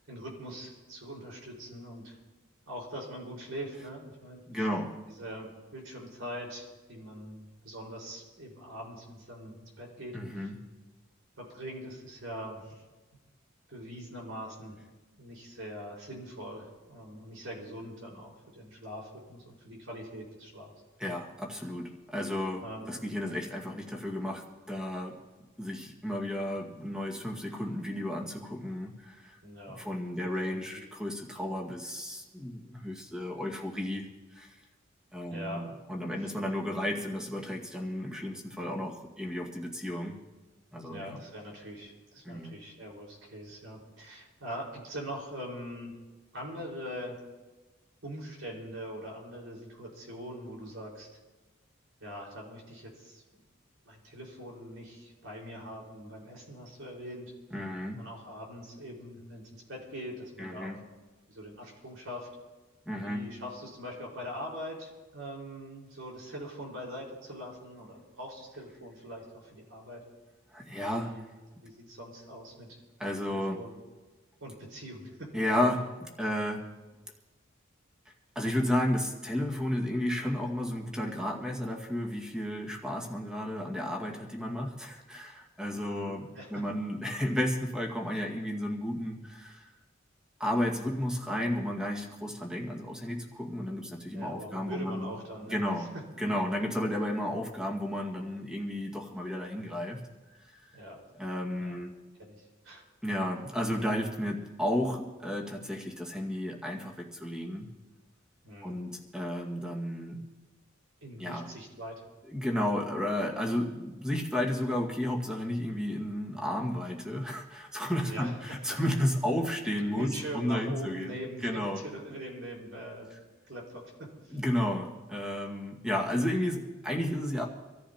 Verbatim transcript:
den Rhythmus zu unterstützen und auch, dass man gut schläft. Ne? Ich meine, genau. Diese Bildschirmzeit, die man besonders eben abends, wenn es dann ins Bett geht, mhm. verbringt, das ist ja bewiesenermaßen nicht sehr sinnvoll und nicht sehr gesund dann auch für den Schlafrhythmus und für die Qualität des Schlafs. Ja, absolut. Also ähm, das Gehirn ist echt einfach nicht dafür gemacht, da sich immer wieder ein neues fünf Sekunden Video anzugucken, ja. Von der Range, größte Trauer bis höchste Euphorie. Ähm, ja. Und am Ende ist man dann nur gereizt und das überträgt sich dann im schlimmsten Fall auch noch irgendwie auf die Beziehung. Also, ja, ja, das wäre natürlich, das wär mhm. natürlich der Worst Case, ja. Äh, Gibt es denn noch ähm, andere Umstände oder andere Situationen, wo du sagst, ja, da möchte ich jetzt mein Telefon nicht bei mir haben? Beim Essen hast du erwähnt, mhm. und auch abends eben, wenn es ins Bett geht, dass man mhm. auch so den Absprung schafft. Mhm. Wie schaffst du es zum Beispiel auch bei der Arbeit, ähm, so das Telefon beiseite zu lassen, oder brauchst du das Telefon vielleicht auch für die Arbeit? Ja. Wie sieht es sonst aus mit also, und Beziehung? Ja, äh, also ich würde sagen, das Telefon ist irgendwie schon auch immer so ein guter Gradmesser dafür, wie viel Spaß man gerade an der Arbeit hat, die man macht. Also wenn man, im besten Fall kommt man ja irgendwie in so einen guten Arbeitsrhythmus rein, wo man gar nicht groß dran denkt, also aufs Handy zu gucken, und dann gibt es natürlich immer ja, Aufgaben, wo man, man dann, genau, genau, und dann gibt es aber immer Aufgaben, wo man dann irgendwie doch immer wieder dahin greift. Ja, ähm, kenn ich. Ja, also da hilft mir auch äh, tatsächlich das Handy einfach wegzulegen mhm. und ähm, dann in ja, Sichtweite. Genau, äh, also Sichtweite sogar okay, Hauptsache nicht irgendwie in Armweite, sondern dass ja. man zumindest aufstehen muss, um da hinzugehen. Genau. Genau. Ähm, ja, also irgendwie ist, eigentlich ist es ja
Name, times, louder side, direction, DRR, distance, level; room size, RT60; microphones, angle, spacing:
voice 1, 0.1-2.2 2.7-4.7 5.2-10.4 11.4-12.8 13.7-14.8 15.2-20.7 22.6-22.9 23.2-23.4 29.4-29.8 30.2-30.8 35.3-35.7 36.2-36.3 40.8-45.9 46.3-47.2 48.0-51.1 52.0-53.4 53.8-57.3 58.0-60.8 61.3-62.3 63.0-70.0 70.8-71.2 71.6-72.8 73.3-73.7 74.4-75.3 85.7-86.6 88.1-88.2 94.1-95.9 100.7-101.0 101.5-101.8 102.2-102.3 102.6-102.8 108.4-108.8 111.0-112.1 117.9-118.6 119.9-123.1 123.5-124.4, equal, 90° right, -2 dB, 4.8 m, -42 dB
voice 2, 4.5-5.0 10.1-10.6 21.0-25.2 25.6-29.4 29.7-34.5 35.1-35.6 35.9-40.2 40.7-41.2 42.2-42.5 57.5-58.0 60.4-60.8 62.9-63.3 70.5-71.1 73.0-73.6 75.3-76.7 78.4-89.7 90.4-95.1 95.5-95.9 96.2-100.0 100.5-100.6 101.2-101.9 103.0-107.7 108.6-110.2 111.2-111.5 112.3-121.2 121.4-121.8 124.3-127.4, left 1 dB, 5° right, -1 dB, 1.8 m, -33 dB
25.5 x 14.0 x 2.9 m, 1.2 s
head